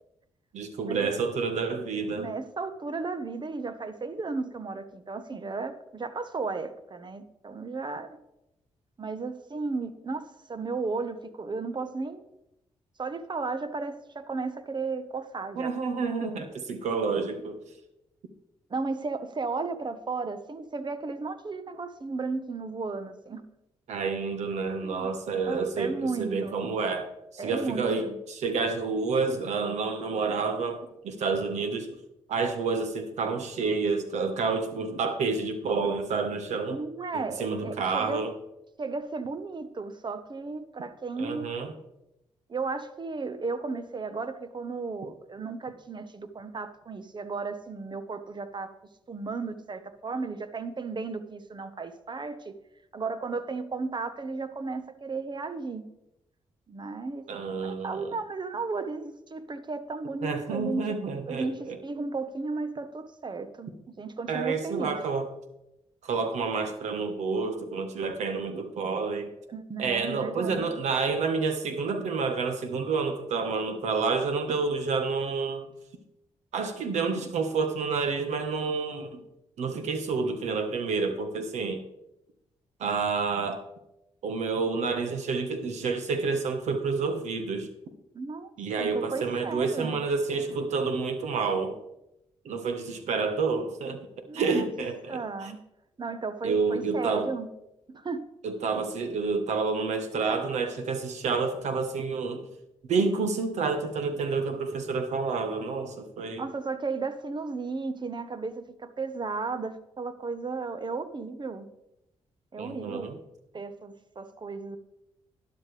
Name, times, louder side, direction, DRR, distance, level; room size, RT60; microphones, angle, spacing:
voice 1, 0.5-2.3 15.5-17.6 23.9-31.9 32.3-36.8 37.1-38.3 41.2-41.7 57.3-58.1 60.2-61.8 64.3-65.3 66.0-69.3 69.8-75.7 76.5-79.2 79.6-81.8 82.8-83.7 84.2-87.7 88.6-91.8 92.4-95.5 96.4-97.3 98.4-102.5 102.9-106.4 112.6-113.2, right 4 dB, 80° right, 8 dB, 1.4 m, -29 dB
voice 2, 2.1-8.2 9.0-12.2 13.0-15.8 18.7-23.4 24.8-25.1 25.5-26.7 27.4-28.2 36.7-38.2 38.8-41.5 42.5-48.7 49.1-52.6 52.9-55.8 56.7-57.3 57.5-60.8 61.3-65.0 69.5-70.7 88.1-88.5 88.8-90.0 94.3-94.6 95.1-95.6 96.0-97.5 97.9-98.2 106.4-111.7 112.5-113.1 113.5-114.8, right 4 dB, 40° right, 11 dB, 1.2 m, -34 dB
12.0 x 10.5 x 3.4 m, 0.88 s
supercardioid pair, 55°, 12 cm